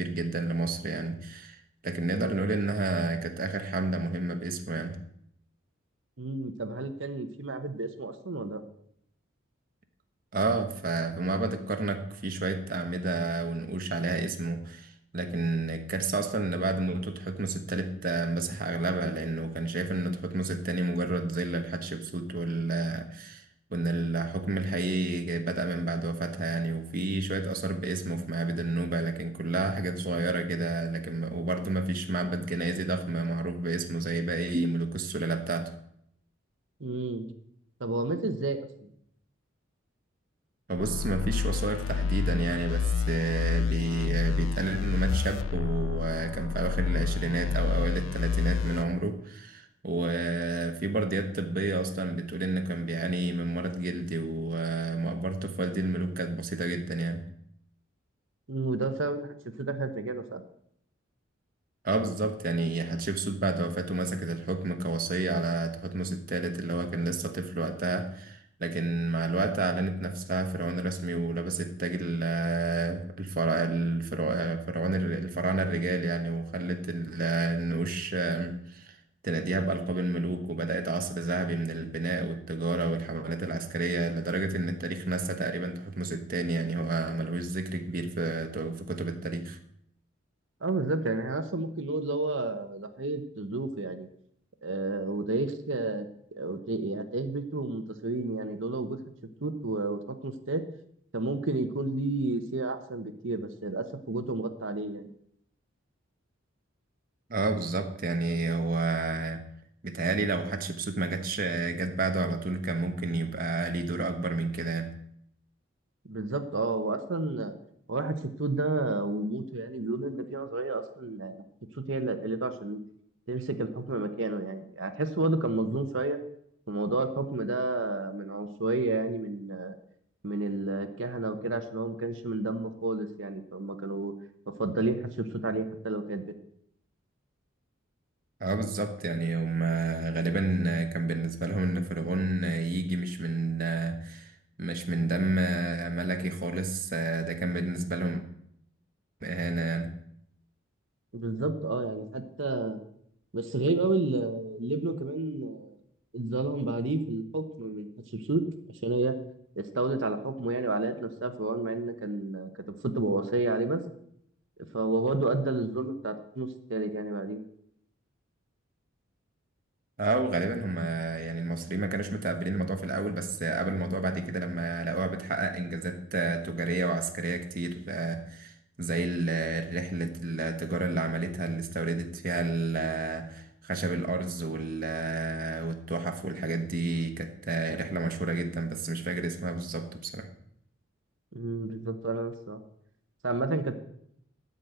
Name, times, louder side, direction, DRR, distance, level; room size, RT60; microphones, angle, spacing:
voice 1, 0.0-5.0 10.3-23.4 23.7-35.7 40.7-57.2 61.8-78.9 79.2-89.6 107.3-109.4 109.8-114.9 138.4-144.3 144.6-148.2 149.2-149.9 170.0-178.5 178.8-190.3, right 2 dB, 45° right, 7 dB, 1.2 m, -30 dB
voice 2, 6.2-8.6 36.8-37.3 37.8-38.7 58.5-59.3 59.6-60.4 90.6-94.1 94.6-99.0 99.4-100.6 101.1-105.1 116.1-117.5 117.9-121.4 121.9-122.8 123.3-126.2 126.7-129.7 130.2-134.1 134.6-136.2 151.1-152.8 153.3-155.8 156.1-158.4 158.7-159.2 159.6-162.5 162.8-163.8 164.7-167.4 191.3-192.6 193.2-193.8, right 2 dB, 70° right, 8 dB, 1.1 m, -31 dB
sound 1, 40.8-48.8, left 5 dB, 85° left, 0.4 m, -29 dB
12.5 x 5.4 x 7.8 m, 0.68 s
head